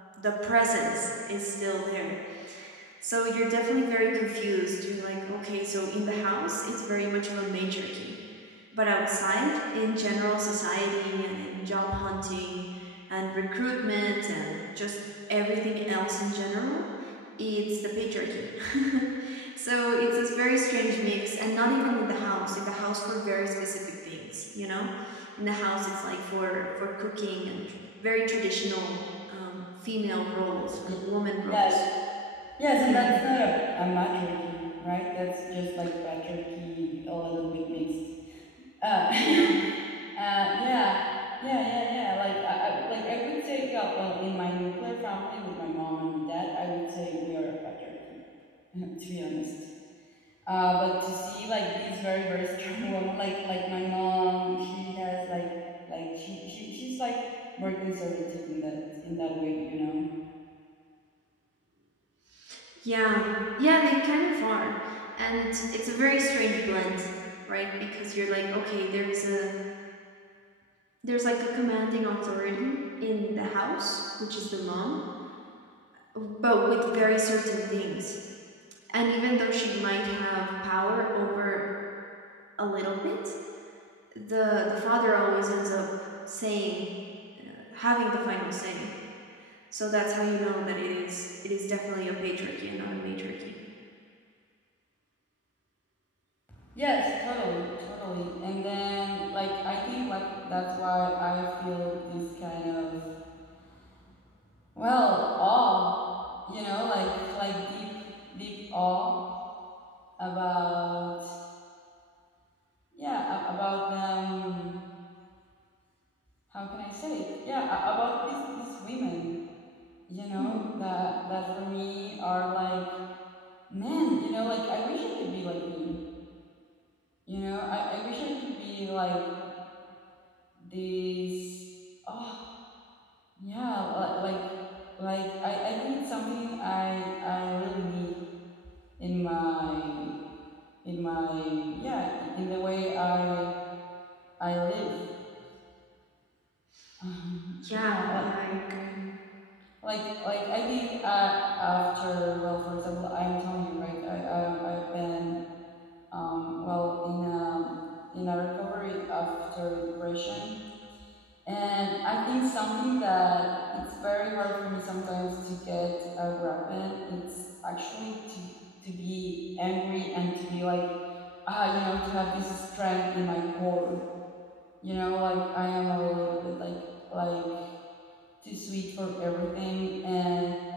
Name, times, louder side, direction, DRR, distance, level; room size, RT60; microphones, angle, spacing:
voice 1, 0.2-2.2 2.4-8.2 8.7-15.0 15.3-16.8 17.4-27.6 28.0-31.7 32.8-33.0 39.2-39.5 62.5-67.1 67.5-69.5 71.0-75.0 76.1-78.2 78.9-81.7 82.6-83.3 84.1-85.9 86.3-86.9 87.4-88.9 89.7-93.5 120.4-120.7 147.6-149.0, right 1 dB, 60° right, -2 dB, 3.1 m, -29 dB
voice 2, 32.6-37.9 38.3-38.4 38.8-39.8 40.1-48.0 48.7-49.5 50.5-55.5 55.9-57.2 57.6-60.1 96.7-103.0 104.8-105.9 106.5-109.1 110.2-111.4 113.0-114.8 116.5-119.4 120.1-123.0 123.7-126.0 127.3-129.2 130.6-131.6 132.0-132.4 133.4-134.4 135.0-138.1 139.0-140.2 140.8-143.5 144.4-144.9 147.0-148.2 149.8-155.4 156.1-157.7 158.1-160.5 161.5-167.2 167.6-168.5 168.8-174.0 174.8-176.8 177.1-177.7 178.4-180.5, equal, 10° left, -4 dB, 5.5 m, -30 dB
21.0 x 16.5 x 9.1 m, 2.3 s
head